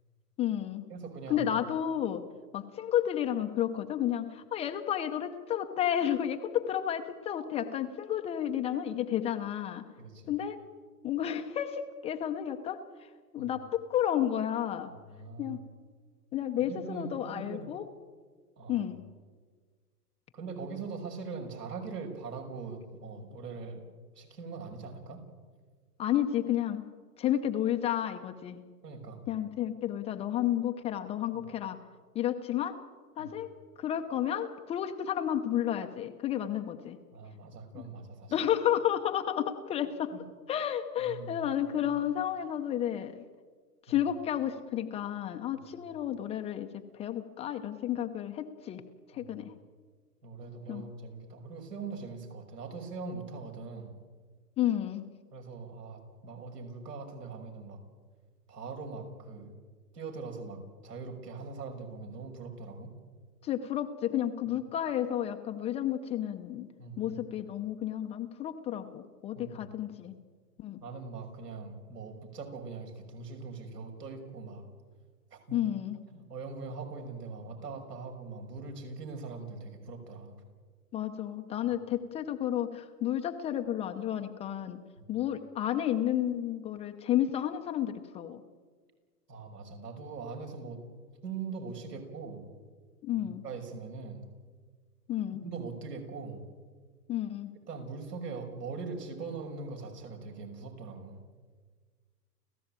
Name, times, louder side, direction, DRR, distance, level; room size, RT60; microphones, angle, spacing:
voice 1, 0.4-0.8 1.3-2.2 2.5-9.8 10.3-10.6 11.0-14.9 15.4-15.6 16.3-17.9 18.7-19.0 26.0-26.8 27.2-28.6 29.3-31.8 32.1-32.8 33.2-33.5 33.8-37.0 38.3-40.1 40.5-43.2 43.9-48.8 49.1-49.5 50.7-50.8 54.6-55.0 63.4-66.7 67.0-70.1 70.6-70.8 75.5-76.0 80.9-84.8 85.1-88.4 93.0-93.4 95.1-95.4 97.1-97.5, left 10 dB, 15° left, 6 dB, 0.7 m, -31 dB
voice 2, 0.9-1.5 10.0-10.3 13.4-13.5 14.9-15.5 16.6-17.7 18.6-18.9 20.3-23.8 24.1-25.2 28.8-29.2 31.3-31.4 33.2-33.3 37.1-38.3 40.1-40.2 41.0-41.4 41.8-41.9 43.9-44.0 49.1-49.3 50.2-53.9 55.3-57.8 58.5-59.5 59.9-62.9 66.8-67.2 69.3-69.7 70.8-74.6 75.3-75.6 76.1-80.4 85.0-85.1 89.3-90.8 91.2-92.5 93.1-94.2 95.3-96.4 97.7-101.2, right 4 dB, 75° right, 3 dB, 6.3 m, -42 dB
30.0 x 15.0 x 9.0 m, 1.5 s
hypercardioid pair, 130°, 48 cm